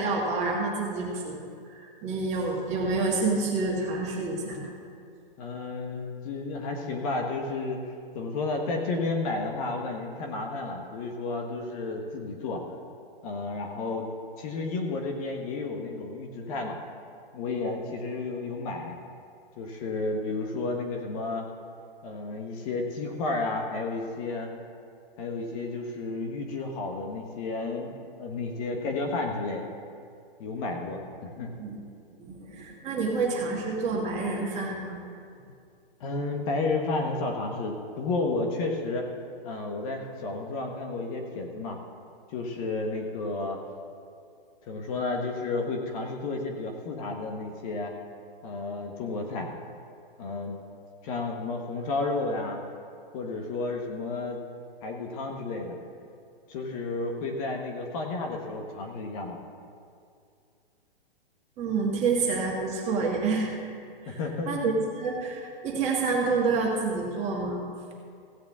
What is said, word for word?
药包，然后自己煮。你有有没有兴趣尝试一下？嗯，这还行吧，就是怎么说呢，在这边买的话，我感觉太麻烦了，所以说都是自己做。呃，然后其实英国这边也有那种预制菜嘛，我也其实有有买，就是比如说那个什么，呃，一些鸡块儿啊，还有一些，还有一些就是预制好的那些呃那些盖浇饭之类的，有买过。那你会尝试做白人饭吗？嗯，白人饭很少尝试，不过我确实，嗯，我在小红书上看过一些帖子嘛，就是那个怎么说呢，就是会尝试做一些比较复杂的那些呃中国菜，嗯，像什么红烧肉呀，或者说什么排骨汤之类的，就是会在那个放假的时候尝试一下嘛。嗯，听起来不错耶。那你是一天三顿都要自己做吗？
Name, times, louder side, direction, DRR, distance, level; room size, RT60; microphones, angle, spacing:
voice 1, 0.0-1.4 1.7-4.6 31.6-31.8 32.2-35.0 61.6-63.7 64.0-64.2 64.5-64.7 65.0-67.6, right 4 dB, 25° right, -1 dB, 1.7 m, -28 dB
voice 2, 5.4-7.8 8.1-12.6 13.2-14.1 14.4-16.8 17.3-19.0 19.6-21.4 22.0-24.5 25.2-29.7 30.4-31.5 36.0-39.1 39.4-41.8 42.3-43.6 44.7-47.9 48.4-49.5 50.2-50.6 51.0-52.6 53.1-54.4 54.8-55.8 56.5-59.4 64.1-64.7, left 3 dB, 35° left, 2 dB, 1.2 m, -32 dB
16.0 x 8.6 x 3.6 m, 2.4 s
hypercardioid pair, 140°, 29 cm